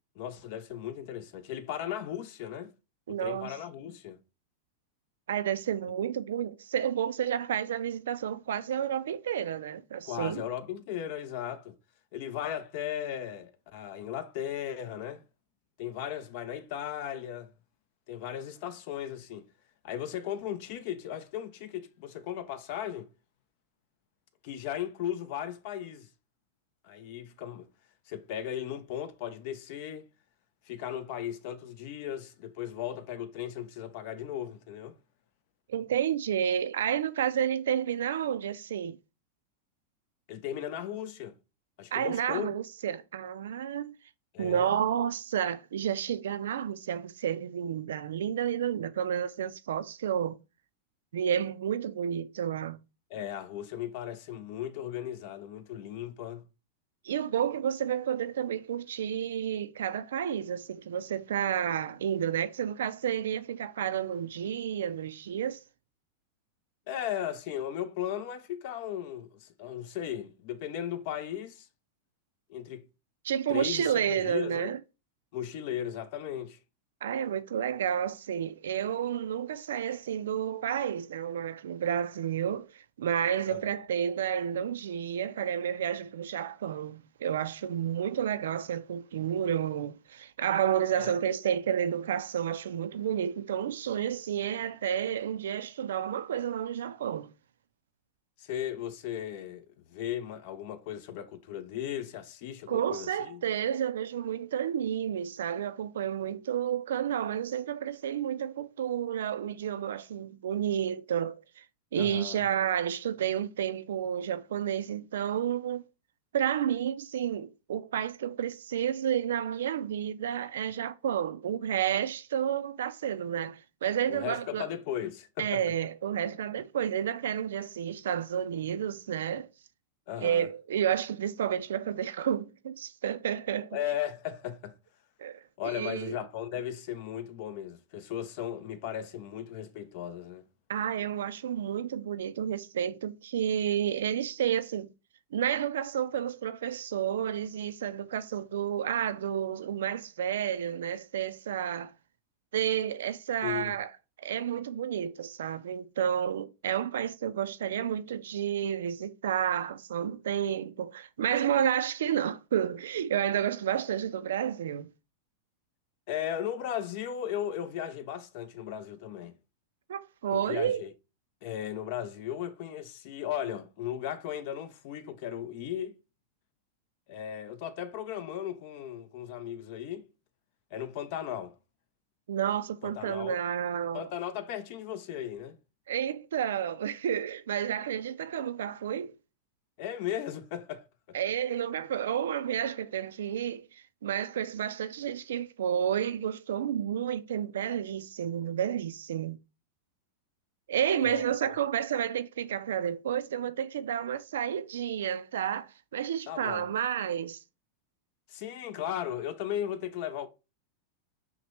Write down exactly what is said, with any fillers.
Nossa, deve ser muito interessante. Ele para na Rússia, né? O trem para na Nossa. Rússia. Aí deve ser muito bonito. Cê- O bom que você já faz a visitação quase a Europa inteira, né? Quase a Assim. Europa inteira, exato. Ele vai até a Inglaterra, né? Tem várias, vai na Itália, tem várias estações assim. Aí você compra um ticket, acho que tem um ticket, você compra a passagem que já é incluso vários países. Aí fica, você pega ele num ponto, pode descer, ficar num país tantos dias, depois volta, pega o trem, você não precisa pagar de novo, entendeu? Entendi. Aí, no caso, ele termina onde, assim? Ele termina na Rússia, acho que Aí, na Moscou. Rússia. Ah, É, nossa! Já chegar na Rússia, a Rússia é linda, linda, linda, linda. Pelo menos assim, as fotos que eu vi, é muito bonito lá. é, a Rússia me parece muito organizada, muito limpa. E o bom é que você vai poder também curtir cada país, assim, que você tá indo, né? Que você, no caso, seria ficar parando um dia, dois dias. É, assim, o meu plano é ficar um, eu não sei, dependendo do país, entre Tipo três e cinco mochileiro, dias, né? né? Mochileiro, exatamente. Ah, é muito legal, assim. Eu nunca saí assim do país, né? Eu moro aqui no Brasil, mas eu Aham. pretendo ainda um dia fazer a minha viagem para o Japão. Eu acho muito legal, assim, a cultura, o- a valorização que É, eles têm pela educação, eu acho muito bonito. Então, um sonho, assim, é até um dia estudar alguma coisa lá no Japão. você, você vê ma- alguma coisa sobre a cultura dele, você assiste alguma Com coisa assim? certeza, eu vejo muito anime, sabe? Eu acompanho muito o canal, mas eu sempre apreciei muito a cultura, o idioma eu acho muito bonito. E Aham. já estudei um tempo japonês, então, para mim, sim, o país que eu preciso ir na minha vida é Japão. O resto tá sendo, né? Mas O ainda resto fica para go- depois. é, o resto para depois. Ainda quero um dia assim, Estados Unidos, né? Aham. É, eu acho que principalmente para fazer compras. É. Olha, mas o E Japão deve ser muito bom mesmo. As pessoas são, me parecem muito respeitosas, né? Ah, eu acho muito bonito o respeito que eles têm, assim, na educação pelos professores e essa educação do, ah, do o mais velho, né? Ter essa, ter Sim. essa, é muito bonito, sabe? Então, é um país que eu gostaria muito de visitar, passar um tempo, mas morar acho que não. Eu ainda gosto bastante do Brasil. É, no Brasil, eu, eu viajei bastante no Brasil também. Ah, Eu foi? viajei. É, no Brasil, eu conheci. Olha, um lugar que eu ainda não fui, que eu quero ir. É, eu tô até programando com, com os amigos aí. É no Pantanal. Nossa, Pantanal. Pantanal. Pantanal tá pertinho de você aí, né? Então, mas acredita que eu nunca fui? É mesmo. Ele nunca foi. Ou uma viagem que eu tenho que ir, mas conheço bastante gente que foi, gostou muito, é belíssimo, belíssimo. Ei, mas É, nossa conversa vai ter que ficar para depois, que eu vou ter que dar uma saidinha, tá? Mas a gente tá fala bom. mais. Sim, claro. Eu também vou ter que levar o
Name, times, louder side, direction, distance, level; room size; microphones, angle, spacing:
voice 1, 0.2-2.7 3.1-4.2 10.0-11.7 12.1-15.2 15.8-17.5 18.1-19.5 19.8-23.1 24.4-26.1 26.8-27.7 28.1-30.0 30.7-35.0 40.3-41.4 41.8-42.5 44.3-44.8 53.1-56.4 66.9-71.7 72.5-72.9 73.5-74.7 75.3-76.6 83.5-83.7 90.9-91.1 98.4-103.4 111.9-112.4 124.1-125.6 130.1-130.5 133.7-134.7 135.6-140.4 153.4-153.8 166.1-169.3 170.3-170.9 171.4-176.0 177.1-180.0 180.7-181.5 182.8-183.4 183.9-185.6 189.8-190.8 201.0-201.3 206.3-206.6 208.3-210.3, left 10 dB, 55° left, 0.5 m, -36 dB
voice 2, 3.1-3.5 5.3-10.4 35.7-39.0 41.9-43.9 44.4-50.4 51.1-52.8 57.0-65.6 73.2-74.8 77.0-97.3 102.7-111.6 111.9-115.8 116.3-124.7 125.4-129.5 130.2-133.8 135.2-136.2 140.7-144.9 145.3-151.9 152.5-153.9 154.2-164.9 169.9-170.8 182.3-184.1 185.9-189.1 191.1-193.7 194.0-199.4 200.7-207.4, right 9 dB, 90° right, 0.3 m, -31 dB
5.8 x 2.1 x 3.1 m
supercardioid pair, 135°, 0 cm